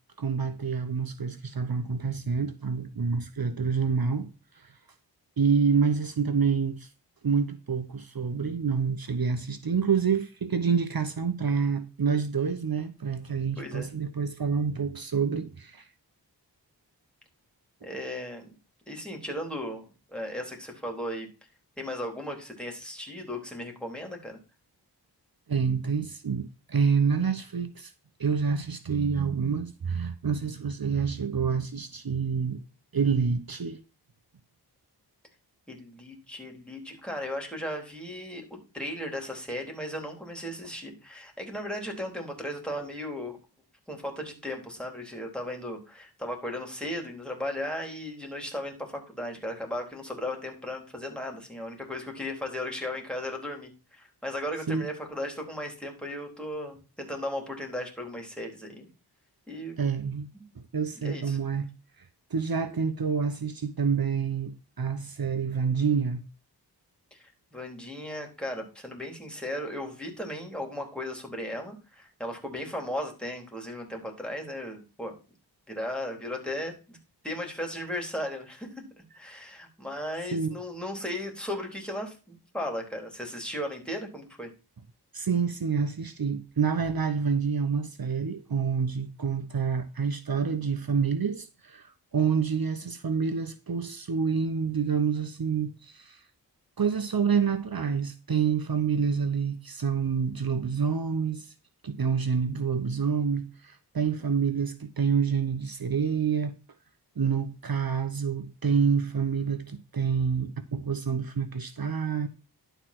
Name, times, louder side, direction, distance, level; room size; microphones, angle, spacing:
voice 1, 0.2-4.3 4.5-4.7 5.4-6.9 7.2-15.9 25.5-27.9 28.2-32.6 32.9-33.8 54.7-54.9 59.8-60.3 60.6-61.7 62.3-66.3 80.3-80.5 85.1-96.2 96.8-101.5 101.8-106.5 107.2-112.3, right 6 dB, 60° right, 1.0 m, -27 dB
voice 2, 13.6-13.9 17.8-18.5 18.9-21.3 21.8-24.4 35.7-38.4 38.7-43.4 43.9-58.9 59.5-59.8 60.3-60.4 60.9-61.4 67.1-75.1 75.7-77.0 77.2-78.7 79.2-84.5 104.2-104.3, left 1 dB, ahead, 3.8 m, -36 dB
11.5 x 4.5 x 6.2 m
wide cardioid pair, 75°, 41 cm